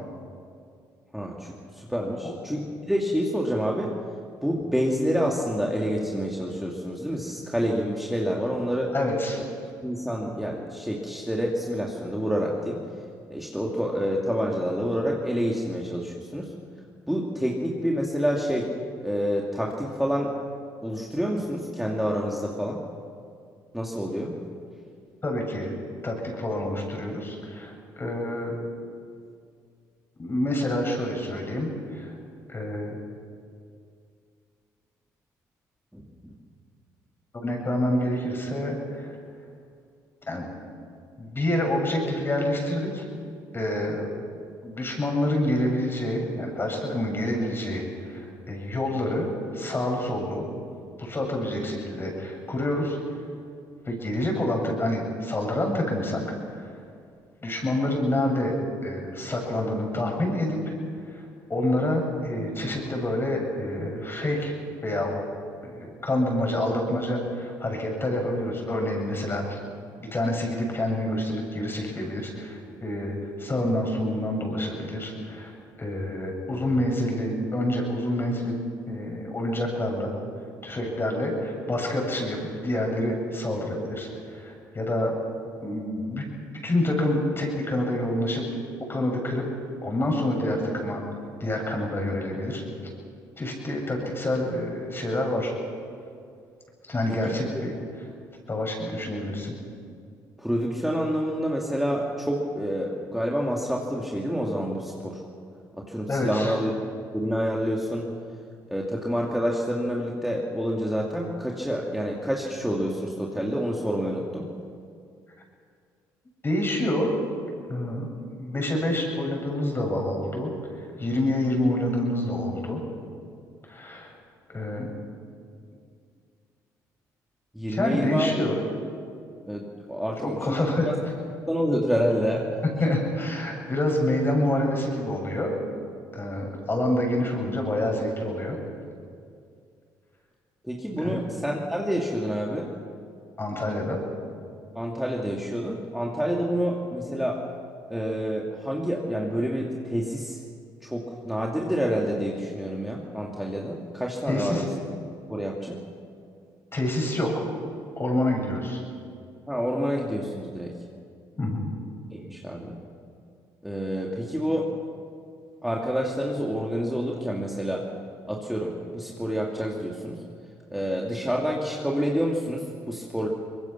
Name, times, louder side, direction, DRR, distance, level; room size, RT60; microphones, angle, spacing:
voice 1, 1.1-3.9 4.4-8.9 9.8-12.8 13.3-16.5 17.1-18.7 19.0-20.3 20.8-22.8 23.7-24.4 35.9-36.3 97.3-97.4 100.4-105.2 105.8-106.7 107.1-108.1 108.7-114.5 127.5-128.3 129.5-130.9 131.5-132.5 140.6-142.7 144.7-147.4 147.9-150.4 150.8-154.7 155.3-155.8 159.5-160.7 162.1-162.8 163.6-164.7 165.6-167.8 168.3-170.2 170.7-173.3, equal, ahead, -2 dB, 2.7 m, -28 dB
voice 2, 8.9-9.4 25.2-25.7 26.0-28.6 30.2-32.1 32.5-33.0 37.3-39.2 40.3-40.5 41.2-43.1 43.5-44.1 44.6-50.5 51.0-53.2 53.9-56.7 57.4-58.5 58.8-60.6 61.0-64.5 64.8-65.1 65.6-69.6 70.0-73.1 73.4-78.5 78.9-80.1 80.6-85.1 85.6-86.3 86.6-88.5 88.9-89.4 89.8-91.0 91.4-92.6 93.4-95.5 96.9-97.8 98.5-99.6 106.1-106.5 116.4-117.1 117.7-118.1 118.4-122.8 123.7-124.1 124.5-124.9 127.7-128.6 130.2-130.9 132.8-135.6 136.1-138.6 141.0-141.2 143.4-144.0 154.3-154.6 156.7-157.5 158.0-158.8 161.4-161.7, left 1 dB, 30° left, 1 dB, 7.1 m, -27 dB
24.0 x 21.0 x 6.0 m, 2.3 s
supercardioid pair, 70°, 8 cm